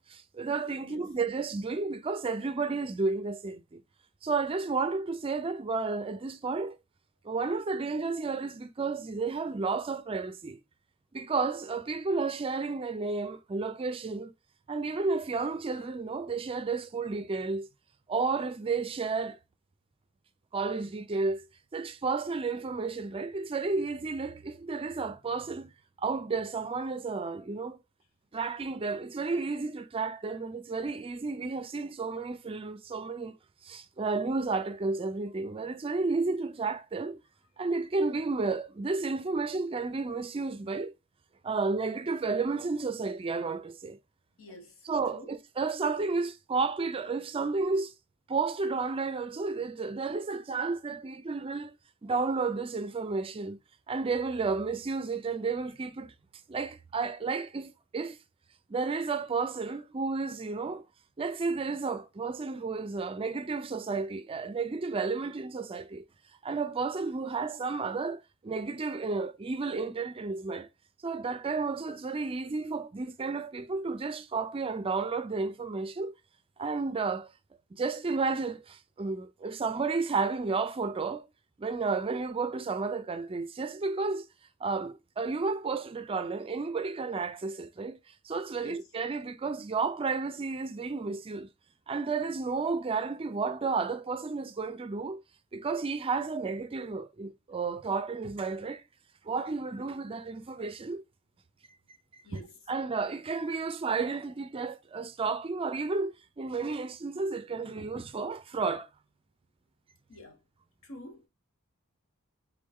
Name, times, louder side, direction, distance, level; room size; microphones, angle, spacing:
voice 1, 0.1-3.8 4.2-6.8 7.2-10.6 11.1-14.3 14.7-17.7 18.1-19.4 20.5-21.4 21.7-25.7 26.0-27.8 28.3-33.4 33.6-37.2 37.6-40.9 41.4-44.0 44.8-47.9 48.3-51.8 52.0-53.6 53.9-56.1 56.5-58.2 58.7-60.8 61.2-66.1 66.4-70.7 71.0-76.1 76.6-77.3 77.7-81.3 81.6-84.2 84.6-88.0 88.2-91.5 91.9-95.2 95.5-98.8 99.2-101.0 102.1-102.4 102.7-108.9, right 4 dB, 25° right, 0.4 m, -32 dB
voice 2, 0.8-1.1 44.4-44.7 45.0-45.3 88.6-88.9 102.2-102.6 110.1-110.4 110.8-111.3, left 1 dB, 70° left, 1.2 m, -48 dB
3.6 x 3.2 x 3.5 m
head